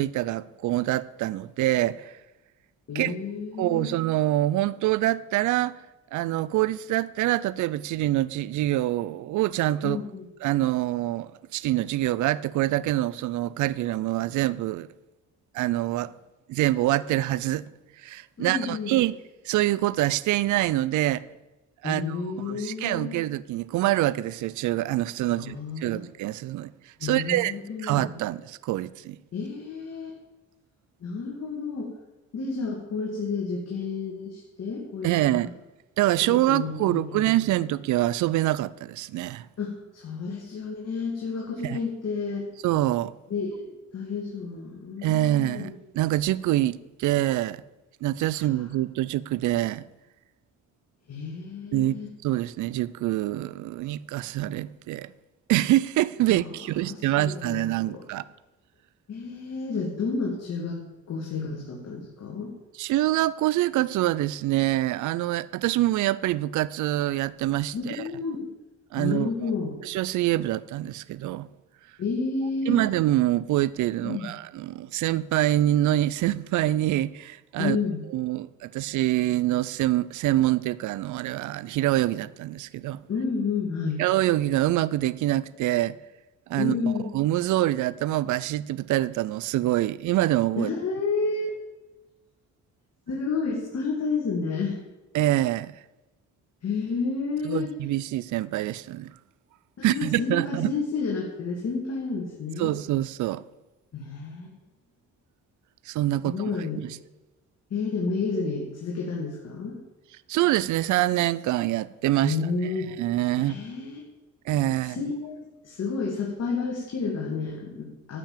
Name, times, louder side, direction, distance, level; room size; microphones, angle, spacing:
voice 1, 0.0-2.1 2.9-3.1 3.6-5.8 6.1-10.0 10.4-14.9 15.5-16.1 16.5-17.6 18.0-19.2 19.4-21.2 21.8-26.7 27.0-27.5 27.8-29.2 35.0-35.5 36.0-39.5 41.6-41.8 42.6-43.1 45.0-47.6 48.0-49.9 51.7-55.1 55.5-58.2 62.8-68.0 68.9-69.3 69.8-71.5 72.7-77.8 78.1-83.0 84.0-86.0 86.5-90.7 95.1-95.7 97.4-99.1 99.8-100.7 102.6-103.4 105.9-106.5 106.8-107.0 110.3-112.4 113.0-113.5 114.5-115.0, right 15 dB, 75° right, 0.5 m, -25 dB
voice 2, 2.9-3.9 9.8-10.3 18.4-19.0 21.8-23.2 25.3-26.0 27.0-28.1 29.3-30.1 31.0-31.9 32.3-35.5 36.2-37.3 37.6-37.7 39.6-42.5 43.3-43.5 43.9-45.8 48.3-48.6 51.1-52.1 56.3-58.0 59.1-60.8 61.1-62.5 67.7-68.5 69.0-69.8 72.0-72.8 74.0-74.3 77.6-78.0 83.1-84.0 86.6-87.1 90.6-91.5 93.1-94.8 96.6-97.7 99.8-102.7 103.9-104.5 106.2-106.8 107.7-109.8 112.2-112.9 113.4-114.0 114.8-118.2, left 4 dB, 55° left, 2.6 m, -31 dB
12.0 x 6.9 x 7.4 m
cardioid pair, 90°, 30 cm